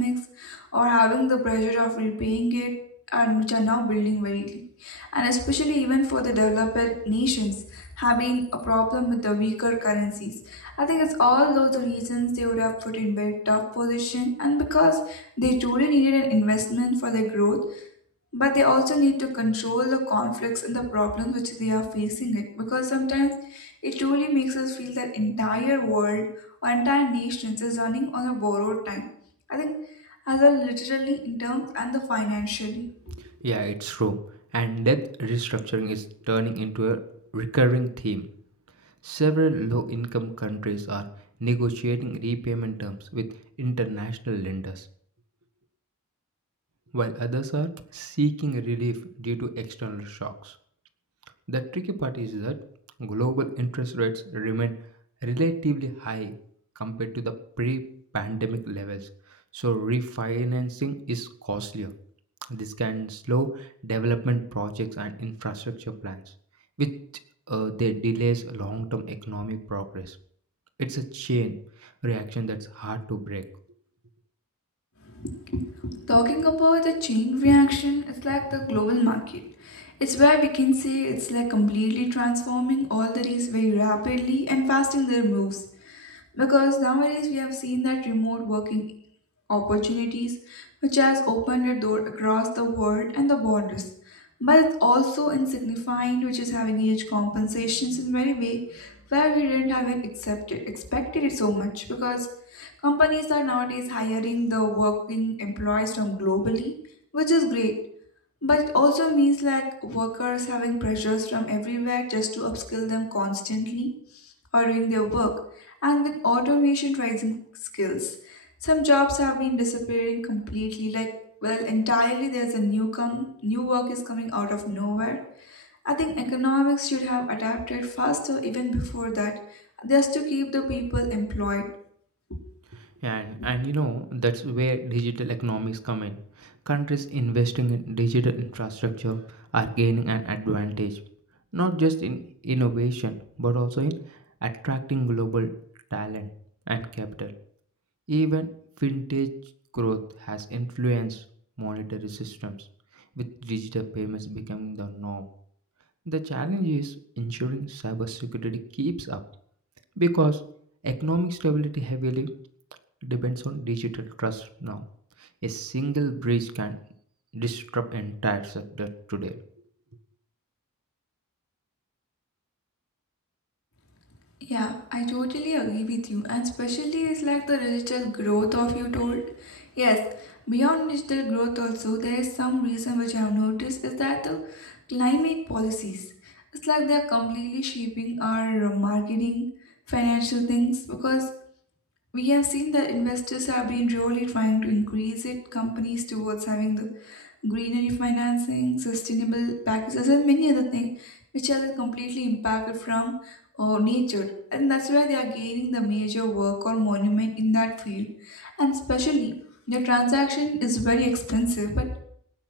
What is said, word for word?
or having the pressure of repaying it, and which are now building very, and especially even for the developed nations having a problem with the weaker currencies. I think it's all those the reasons they would have put in very tough position, and because they truly needed an investment for their growth, but they also need to control the conflicts and the problems which they are facing it, because sometimes it truly makes us feel that entire world or entire nations is running on a borrowed time. I think as well literally in terms and the financially. Yeah, it's true. And debt restructuring is turning into a recurring theme. Several low income countries are negotiating repayment terms with international lenders, while others are seeking relief due to external shocks. The tricky part is that global interest rates remain relatively high compared to the pre pandemic levels, so refinancing is costlier. This can slow development projects and infrastructure plans, which uh, they delays long term economic progress. It's a chain reaction that's hard to break. Talking about the chain reaction, it's like the global market. It's where we can say it's like completely transforming all the these very rapidly and fast in their moves. Because nowadays we have seen that remote working opportunities which has opened a door across the world and the borders. But it's also insignificant, which is having age compensations in very way where we didn't have it accepted expected it so much, because companies are nowadays hiring the working employees from globally, which is great. But it also means like workers having pressures from everywhere just to upskill them constantly or doing their work. And with automation rising skills, some jobs have been disappearing completely. Like, well, entirely there's a new come new work is coming out of nowhere. I think economics should have adapted faster even before that, just to keep the people employed. And, and you know, that's where digital economics come in. Countries investing in digital infrastructure are gaining an advantage, not just in innovation, but also in attracting global talent and capital. Even vintage growth has influenced monetary systems, with digital payments becoming the norm. The challenge is ensuring cybersecurity keeps up, because economic stability heavily depends on digital trust now. A single breach can disrupt entire sector today. Yeah, I totally agree with you, and especially it's like the digital growth of you told. Yes, beyond digital growth also there is some reason which I have noticed is that the climate policies. It's like they are completely shaping our marketing, financial things, because we have seen that investors have been really trying to increase it, companies towards having the greenery financing, sustainable packages, and many other things which are completely impacted from uh, nature. And that's why they are gaining the major work or monument in that field. And especially the transaction is very expensive, but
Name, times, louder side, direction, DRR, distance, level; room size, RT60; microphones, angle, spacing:
voice 1, 0.0-2.7 3.1-4.5 4.8-17.6 18.3-26.2 26.6-29.1 29.5-29.7 30.3-32.9 75.1-85.6 85.9-88.8 89.5-93.8 94.1-102.3 102.5-106.7 107.1-107.7 108.4-113.9 114.5-115.3 115.8-117.4 117.8-121.1 121.4-125.2 125.5-129.3 129.8-131.6 132.3-132.4 174.4-186.0 186.6-189.5 189.9-191.2 192.1-201.1 201.4-204.3 204.5-209.3 209.7-211.9, left 1 dB, 70° left, 2 dB, 3.9 m, -24 dB
voice 2, 33.1-34.2 34.5-37.1 37.3-38.3 39.0-41.1 41.4-43.2 43.6-44.9 46.9-50.6 51.5-52.6 53.0-54.7 55.2-56.4 56.8-57.9 58.1-59.1 59.5-61.9 62.5-65.7 66.0-66.2 66.8-67.0 67.5-70.2 70.8-71.6 71.8-73.4 132.7-141.0 141.5-145.5 145.9-146.3 146.7-147.3 148.1-148.5 148.8-149.3 149.7-151.2 151.6-152.6 153.2-155.3 156.1-159.2 160.0-160.4 160.8-162.3 163.0-164.8 165.2-166.8 167.3-169.3, right 2 dB, 80° right, 10 dB, 1.6 m, -27 dB
18.5 x 11.0 x 6.1 m, 0.62 s
head